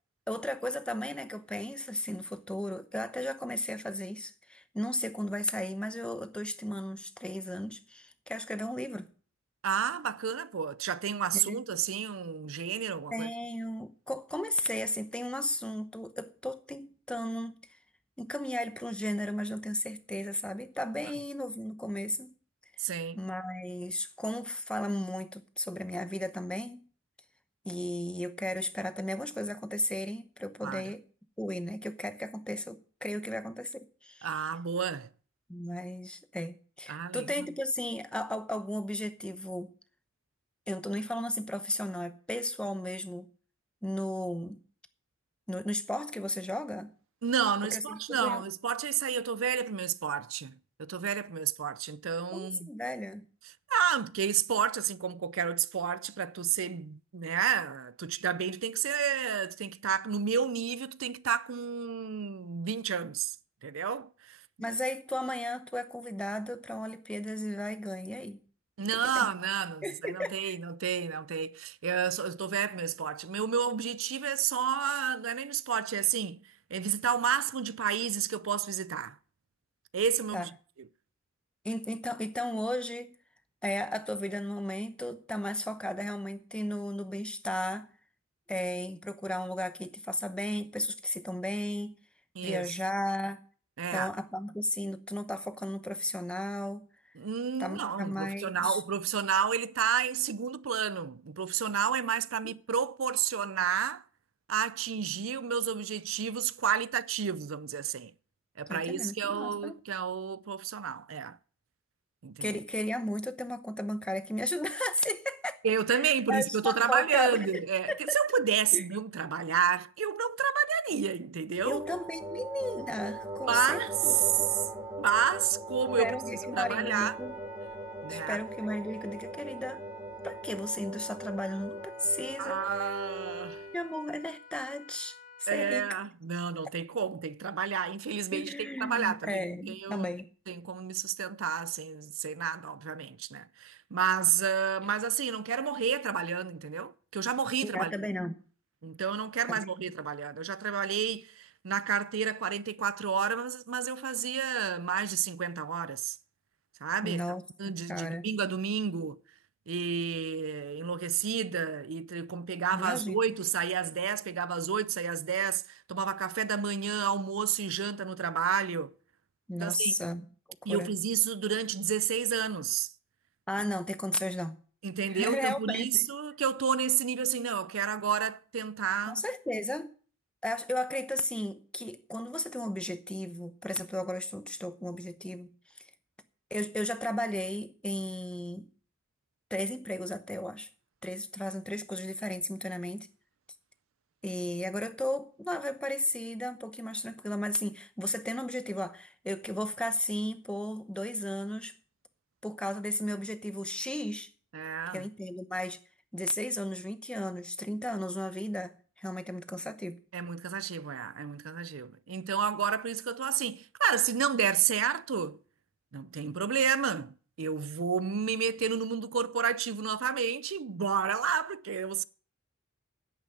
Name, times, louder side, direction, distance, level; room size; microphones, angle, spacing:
voice 1, 0.3-9.1 11.3-11.6 13.1-17.5 18.2-22.3 23.1-26.8 27.6-31.0 31.4-34.4 35.5-39.7 40.7-43.3 43.8-44.6 45.5-46.9 47.7-48.4 52.3-53.3 64.6-68.4 68.9-69.3 69.8-70.5 80.3-80.5 81.6-83.1 83.6-87.9 88.5-92.0 92.4-93.4 93.9-96.9 97.6-98.8 108.7-109.7 112.4-115.6 115.9-117.6 117.9-118.2 118.7-118.8 121.7-124.5 126.0-127.3 128.1-129.8 130.2-132.6 133.7-135.8 138.3-140.3 147.6-148.4 157.0-158.3 162.7-163.2 169.5-170.3 170.7-170.9 173.5-174.6 175.1-176.1 179.1-179.9 180.4-185.5 186.5-188.7 189.5-190.7 191.0-193.1 194.2-201.7 202.4-204.3 204.9-205.8 206.1-210.0, left 1 dB, 5° left, 0.8 m, -35 dB
voice 2, 9.6-13.3 22.8-23.2 30.6-30.8 34.2-35.1 36.9-37.5 47.2-52.7 53.7-63.3 63.6-64.4 68.8-76.4 76.7-79.2 79.9-80.5 92.4-92.7 93.8-94.1 97.2-104.0 104.5-108.1 108.6-111.4 112.2-112.6 115.6-121.8 123.4-123.9 124.3-124.5 125.0-126.1 126.5-127.2 128.0-128.4 132.4-133.6 135.5-138.5 138.8-140.1 140.5-147.9 148.8-156.1 156.8-157.2 157.6-159.2 159.7-168.9 169.6-169.9 170.7-172.9 174.8-179.2 204.5-205.1 210.1-215.4 215.9-222.0, right 7 dB, 85° right, 0.5 m, -30 dB
sound 1, 121.6-133.8, right 1 dB, 20° right, 2.9 m, -40 dB
Trumpet, 126.5-136.1, left 6 dB, 40° left, 2.0 m, -53 dB
10.0 x 8.3 x 7.6 m
head